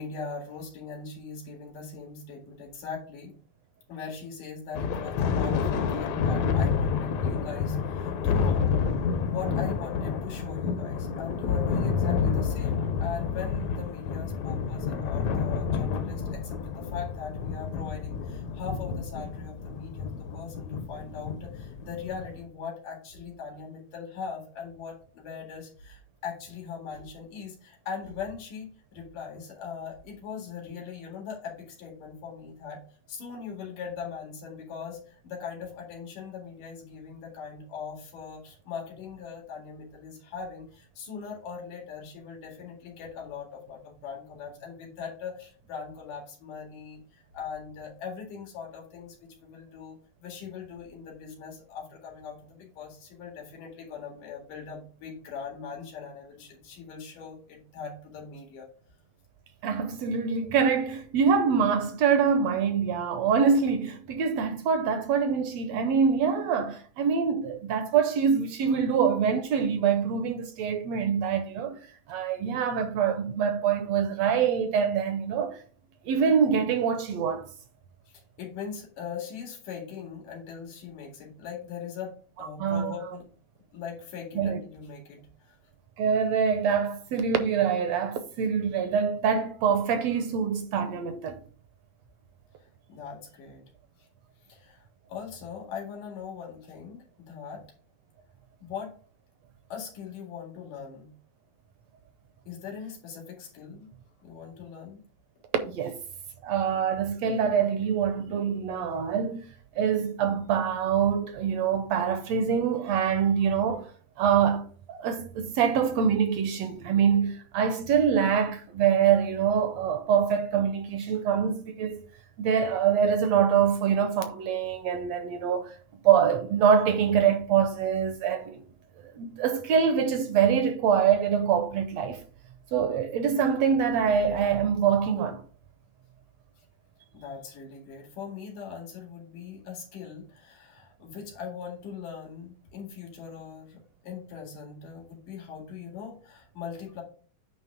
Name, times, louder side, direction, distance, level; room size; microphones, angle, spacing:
voice 1, 0.0-3.3 3.9-8.7 9.2-32.8 33.1-58.7 78.1-83.3 83.7-85.6 92.9-93.6 94.0-94.1 94.5-94.8 95.1-97.6 98.6-99.0 99.7-101.1 102.5-103.9 104.2-105.0 137.1-147.0, left 6 dB, 90° left, 3.5 m, -40 dB
Thunder, 4.7-22.4, left 6 dB, 70° left, 1.9 m, -29 dB
voice 2, 59.6-71.8 72.1-75.6 76.0-77.5 82.6-83.0 84.4-84.6 86.0-91.4 105.6-106.0 106.4-109.4 109.8-113.9 114.2-122.1 122.4-125.8 126.0-128.6 129.2-132.2 132.7-135.4, right 7 dB, 75° right, 1.6 m, -25 dB
9.1 x 3.2 x 6.0 m
omnidirectional pair, 3.5 m